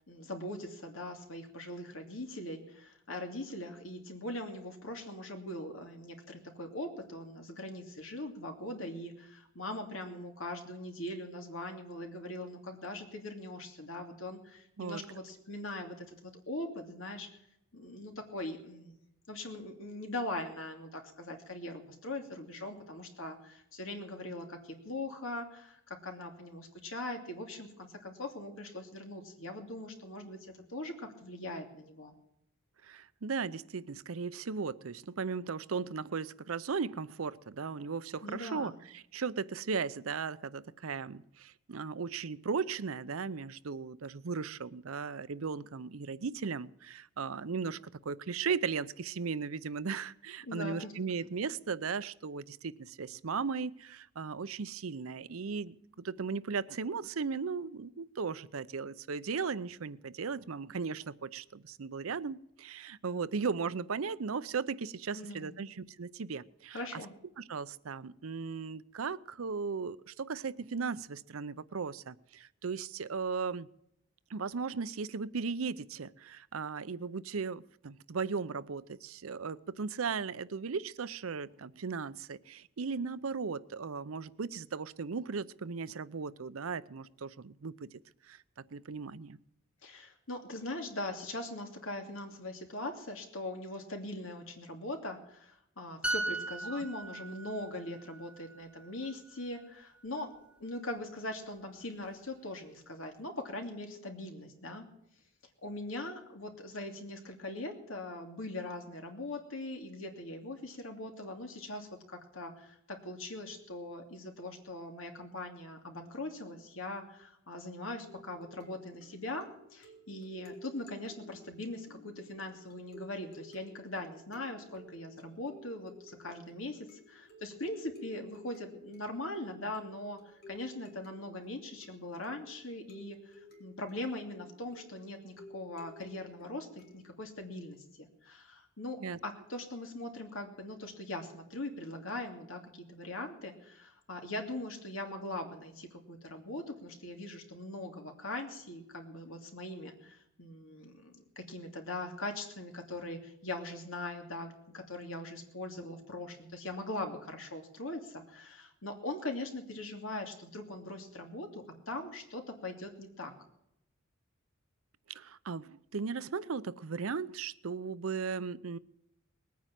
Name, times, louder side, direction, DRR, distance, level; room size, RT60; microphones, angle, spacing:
voice 1, 0.0-17.3 17.7-18.9 19.3-32.1 38.2-38.8 50.4-51.2 65.1-65.7 66.7-67.1 89.8-100.3 100.6-104.9 105.6-163.3, left 1 dB, 75° left, 3 dB, 2.8 m, -41 dB
voice 2, 32.8-55.8 56.0-66.8 67.4-73.7 74.3-87.9 88.3-88.4 88.7-89.4 96.7-96.9 139.0-139.2 165.1-168.8, right 5 dB, 90° right, 17 dB, 0.6 m, -37 dB
sound 1, 96.0-99.6 100.0-100.2, right 2 dB, 5° right, 1.1 m, -38 dB
sound 2, 118.1-137.3, left 1 dB, 50° left, 3.9 m, -56 dB
20.0 x 9.5 x 7.5 m, 0.78 s
head